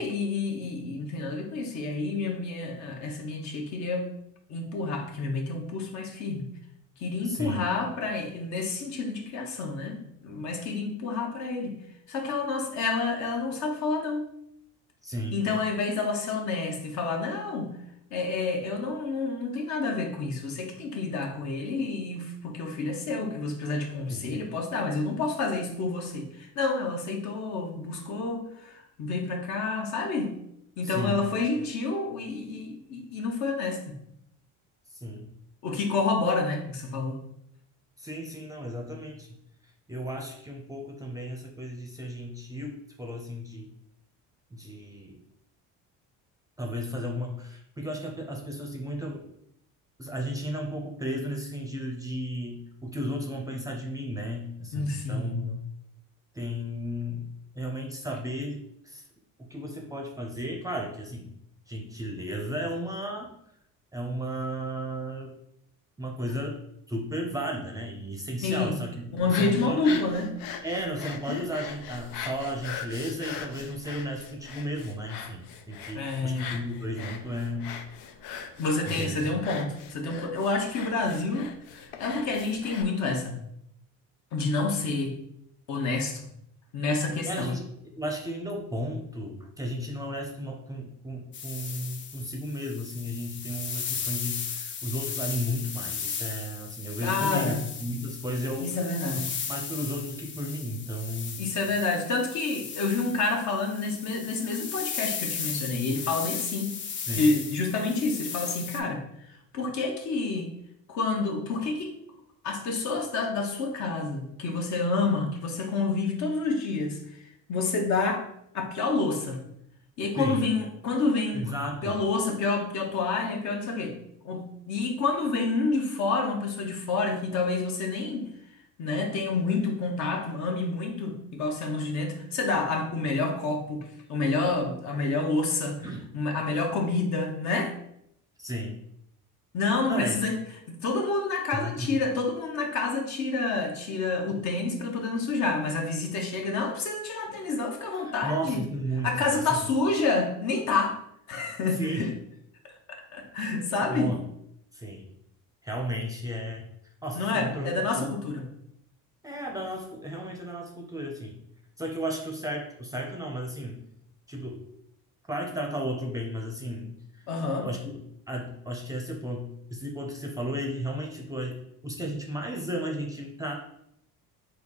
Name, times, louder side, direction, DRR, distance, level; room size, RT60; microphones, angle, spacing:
voice 1, 0.0-4.1 4.5-6.5 7.0-11.8 12.1-14.3 15.3-17.7 18.1-30.4 30.8-34.0 35.6-37.2 54.7-55.5 68.4-68.7 69.1-70.3 75.9-76.6 78.6-83.4 84.3-85.1 85.7-86.2 86.7-87.6 97.0-97.6 98.6-99.3 101.4-106.8 107.1-109.0 109.5-110.5 110.9-111.9 112.4-118.3 118.5-119.4 120.0-121.5 121.8-124.0 124.2-128.3 128.8-135.9 136.1-137.7 139.5-140.4 140.7-148.6 149.0-151.0 151.3-152.1 152.9-154.1 157.2-158.5 167.3-167.7, left 3 dB, 55° left, 2 dB, 1.0 m, -29 dB
voice 2, 7.2-7.6 15.0-15.4 24.1-24.2 30.8-31.3 34.9-35.3 38.0-39.4 39.9-43.7 44.5-45.2 46.6-49.2 50.0-55.6 56.3-57.2 57.5-59.0 59.5-61.3 61.7-63.3 63.9-65.3 66.0-66.6 66.9-70.0 70.6-77.7 78.9-79.4 87.3-87.7 87.9-98.8 99.5-101.4 107.1-107.3 120.2-120.5 121.3-122.0 135.8-136.0 138.4-138.8 139.9-140.2 141.5-142.0 147.9-149.7 151.8-152.1 153.8-154.2 154.7-155.0 155.6-156.7 157.0-158.3 159.2-161.4 161.8-163.8 164.3-164.6 165.3-166.9 167.6-173.5, equal, 10° right, 1 dB, 0.6 m, -34 dB
sound 1, 69.2-82.8, left 7 dB, 80° left, 0.6 m, -41 dB
sound 2, 91.3-108.8, left 7 dB, 35° left, 0.5 m, -36 dB
4.2 x 2.7 x 3.9 m, 0.75 s
cardioid pair, 110°, 34 cm